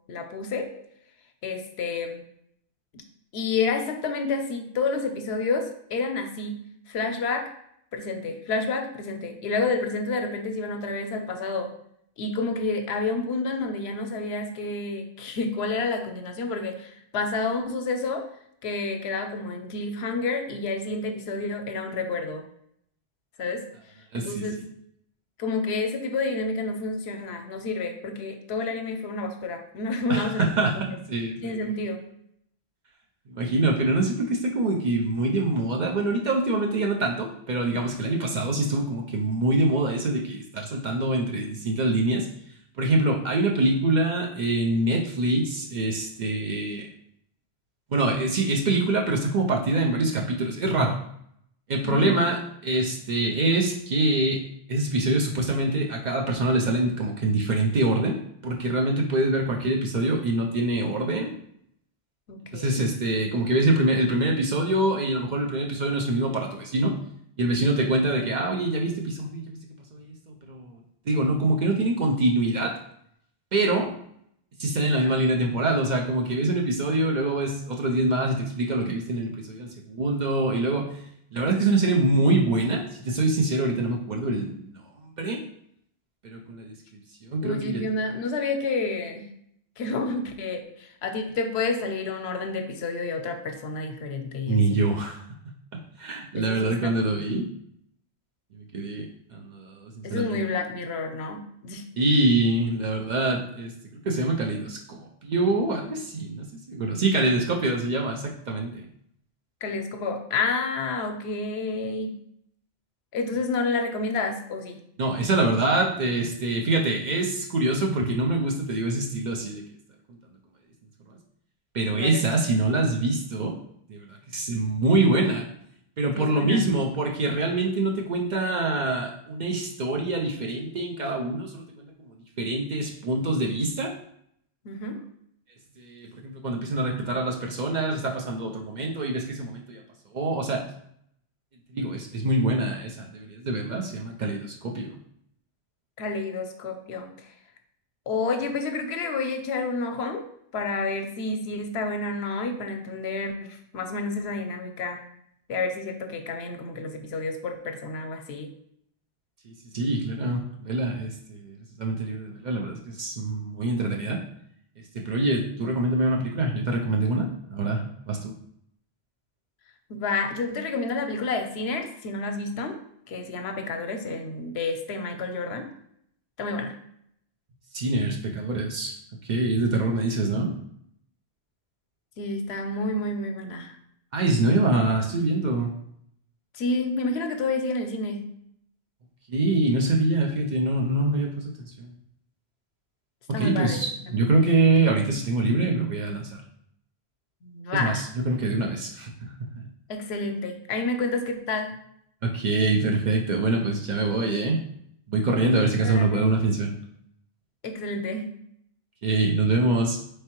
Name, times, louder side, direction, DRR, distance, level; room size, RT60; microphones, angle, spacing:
voice 1, 0.1-0.7 1.4-2.2 3.3-6.6 6.9-7.5 7.9-11.7 12.2-18.3 18.6-22.5 23.4-23.6 24.1-24.6 25.4-30.5 30.7-30.8 31.4-32.0 51.8-52.2 62.3-62.9 75.0-75.2 87.4-89.3 89.8-94.9 96.3-97.3 100.0-101.8 109.6-112.2 113.1-114.8 121.9-122.2 126.1-126.6 134.6-135.0 146.0-147.3 148.1-150.2 150.5-155.0 155.5-158.5 169.9-172.8 173.1-175.7 176.4-176.8 182.2-183.8 186.5-188.3 193.3-193.8 197.4-198.1 199.9-201.7 205.8-206.3 207.6-208.3, left 3 dB, 85° left, 7 dB, 0.8 m, -29 dB
voice 2, 24.1-24.4 30.1-31.5 33.3-42.3 42.8-46.8 47.9-51.0 51.7-54.4 54.7-61.3 62.5-67.0 67.4-69.6 69.9-70.8 71.1-72.7 73.5-73.9 74.6-80.9 81.3-84.8 85.2-85.4 86.2-87.8 94.5-95.2 96.0-97.5 98.5-100.4 102.0-103.7 104.0-108.8 115.0-119.6 121.1-121.2 121.7-123.5 123.9-125.4 126.0-133.9 135.8-139.8 140.1-140.6 141.7-144.9 159.4-164.2 164.9-168.3 177.7-179.0 179.2-180.5 184.1-185.7 189.3-191.9 193.3-196.4 197.7-199.6 202.2-204.6 205.1-206.7 209.0-210.0, right 2 dB, 55° right, 0 dB, 0.6 m, -25 dB
4.3 x 3.3 x 2.9 m, 0.70 s
omnidirectional pair, 1.1 m